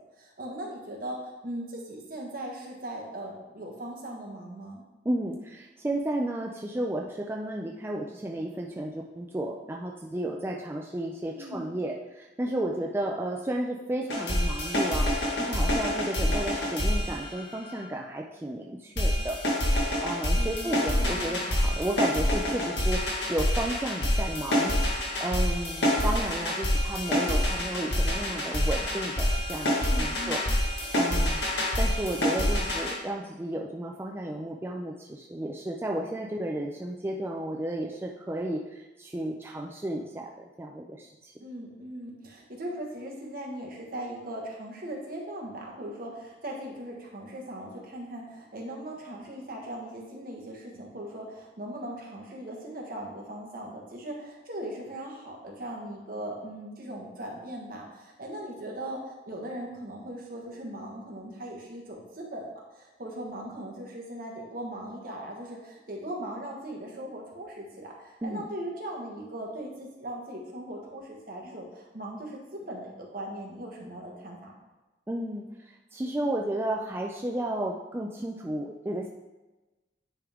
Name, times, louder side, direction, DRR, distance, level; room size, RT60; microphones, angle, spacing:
voice 1, 0.2-4.8 11.3-11.7 20.3-21.3 29.9-30.4 41.4-74.5, right 1 dB, 55° right, -1 dB, 1.4 m, -39 dB
voice 2, 5.1-19.4 20.0-24.8 25.2-30.4 30.9-31.4 31.8-41.3 68.2-68.4 75.1-79.1, right 1 dB, 15° right, -1 dB, 0.4 m, -33 dB
sound 1, 14.1-17.8 19.0-32.9, left 1 dB, 80° left, 1.5 m, -27 dB
9.8 x 3.5 x 3.6 m, 1.1 s
head